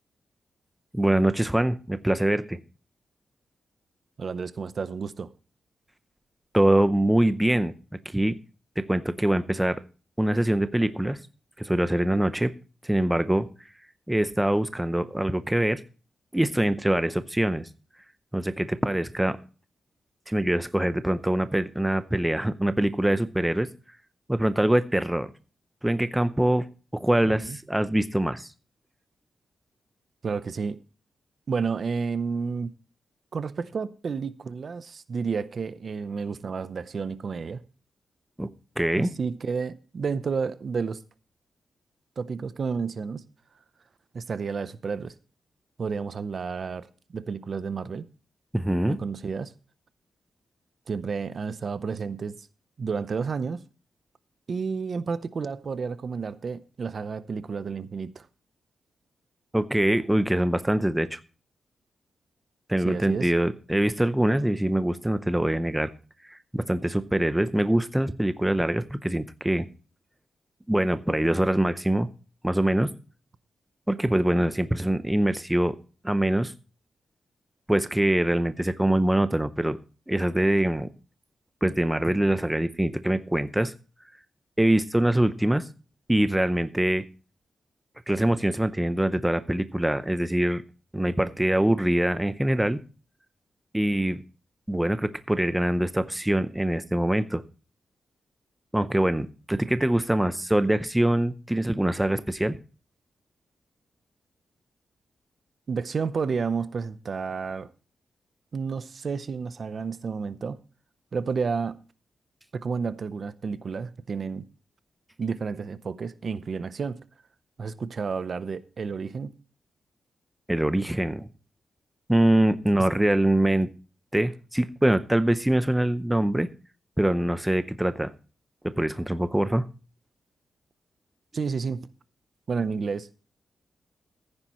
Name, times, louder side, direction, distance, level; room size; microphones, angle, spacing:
voice 1, 0.9-2.6 6.5-7.7 8.1-8.3 8.8-9.8 10.2-11.2 11.6-12.5 12.8-13.5 14.1-15.8 16.3-17.7 18.3-19.4 20.3-23.7 24.3-25.3 25.8-26.7 26.9-28.5 38.4-38.5 38.8-39.1 48.5-49.0 59.5-61.2 62.7-65.9 66.3-69.7 70.7-72.1 72.4-72.9 73.9-75.7 76.0-76.5 77.7-79.8 80.1-80.9 81.6-83.7 84.6-85.6 86.1-87.0 88.1-90.6 90.9-92.8 93.7-94.2 94.7-97.4 98.7-102.6 120.5-121.3 122.1-123.7 124.1-126.5 127.0-128.1 128.6-129.6, right 1 dB, 5° right, 0.6 m, -24 dB
voice 2, 4.2-5.3 27.4-27.6 30.2-30.8 31.5-32.7 33.3-37.6 38.9-41.0 42.2-43.2 44.1-45.1 45.8-46.9 47.1-48.1 48.8-49.5 50.9-52.5 52.8-53.6 54.5-58.3 62.8-63.3 105.7-107.7 108.5-110.6 111.1-111.8 112.5-114.4 115.2-117.0 117.6-119.3 131.3-131.9 132.5-133.1, right 5 dB, 45° right, 0.6 m, -31 dB
14.5 x 9.7 x 3.0 m
wide cardioid pair, 150°, 0 cm